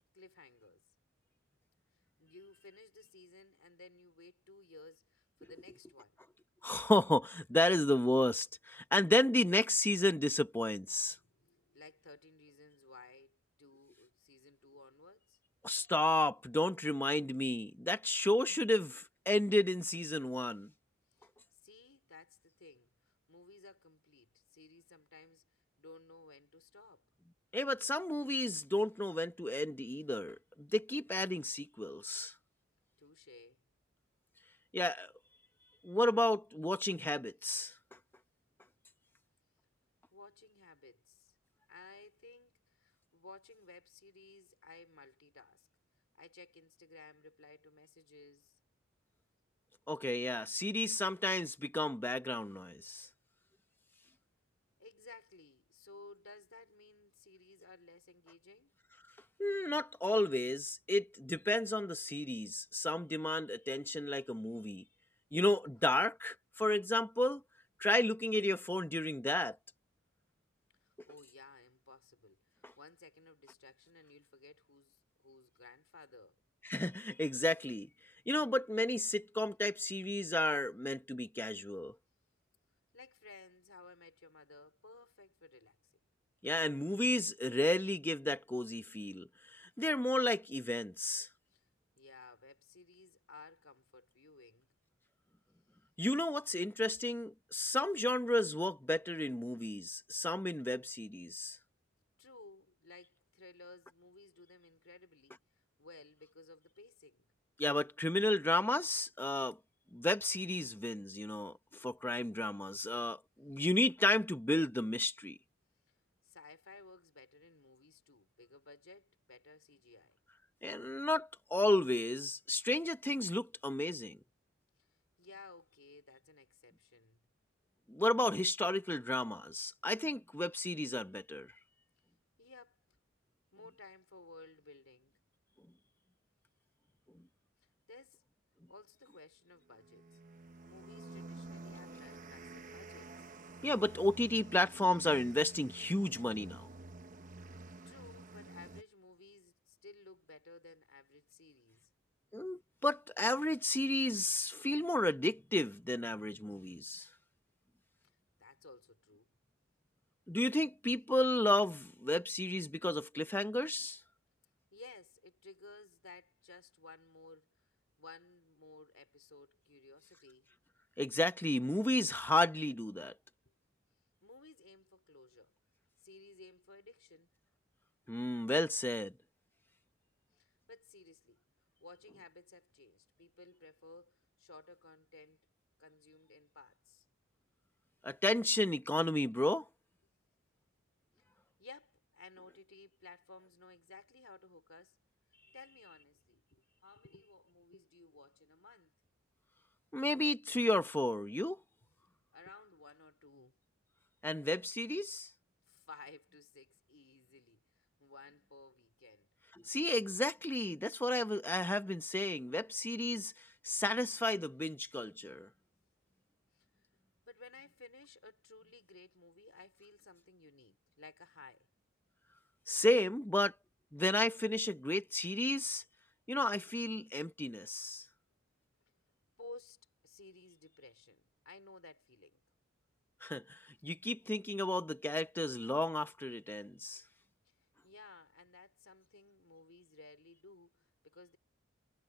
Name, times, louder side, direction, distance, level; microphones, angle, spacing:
voice 1, 0.1-0.8 2.2-6.2 11.1-15.4 21.2-21.3 21.6-25.4 25.8-27.1 33.0-33.6 40.1-41.3 41.7-45.7 46.2-48.6 54.8-58.7 71.1-76.4 82.9-85.8 91.5-91.6 92.0-94.7 102.2-105.4 105.8-107.3 116.2-120.2 125.2-127.2 132.4-132.8 133.5-135.1 137.9-138.2 138.7-140.2 140.6-143.3 147.5-147.6 147.8-151.9 158.4-159.3 164.7-167.5 168.0-170.5 174.2-175.5 176.0-177.3 180.3-181.4 181.8-185.4 185.8-187.0 191.6-195.0 195.5-198.9 202.3-203.6 205.7-209.3 216.5-216.6 217.3-221.7 229.4-229.8 230.0-232.4 237.8-241.4, left 3 dB, 85° left, 3.4 m, -56 dB
voice 2, 6.6-11.2 15.6-20.7 27.5-32.3 34.7-35.1 35.8-37.7 49.9-53.1 59.4-64.8 65.3-67.4 67.8-69.6 72.6-72.7 76.6-77.9 78.3-81.9 86.4-91.3 96.0-101.6 107.6-109.6 109.9-115.4 120.6-124.2 127.9-131.5 143.6-146.7 152.3-157.1 160.3-164.0 171.0-173.1 178.1-179.1 188.0-189.7 199.9-201.6 204.2-205.3 209.6-215.5 222.7-223.5 223.9-225.8 226.3-228.1 233.2-237.0, left 1 dB, 10° left, 1.0 m, -33 dB
sound 1, 139.7-148.8, right 2 dB, 40° right, 1.0 m, -50 dB
head